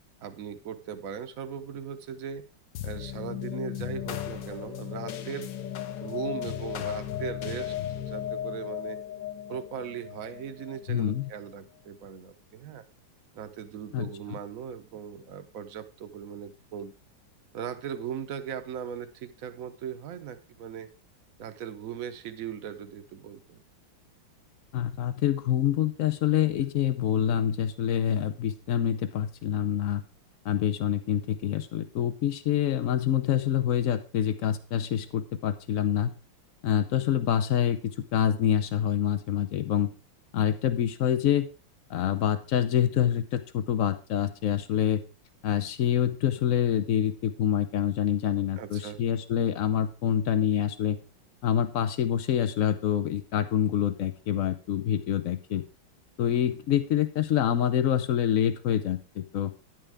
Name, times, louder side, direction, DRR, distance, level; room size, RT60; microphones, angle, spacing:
voice 1, 0.2-2.5 2.8-5.5 6.0-9.0 9.5-12.8 13.3-16.9 17.5-20.9 21.4-23.6 48.6-49.0, right 8 dB, 55° right, 8 dB, 1.0 m, -38 dB
sound 1, 2.7-11.5, left 11 dB, 70° left, 1.4 m, -36 dB
voice 2, 10.9-11.3 13.9-14.1 24.7-30.0 30.4-36.1 36.6-39.9 40.3-41.5 41.9-45.0 45.4-51.0 51.4-55.6 56.2-59.5, left 10 dB, 90° left, 11 dB, 0.7 m, -26 dB
10.0 x 9.0 x 3.4 m, 0.33 s
omnidirectional pair, 2.3 m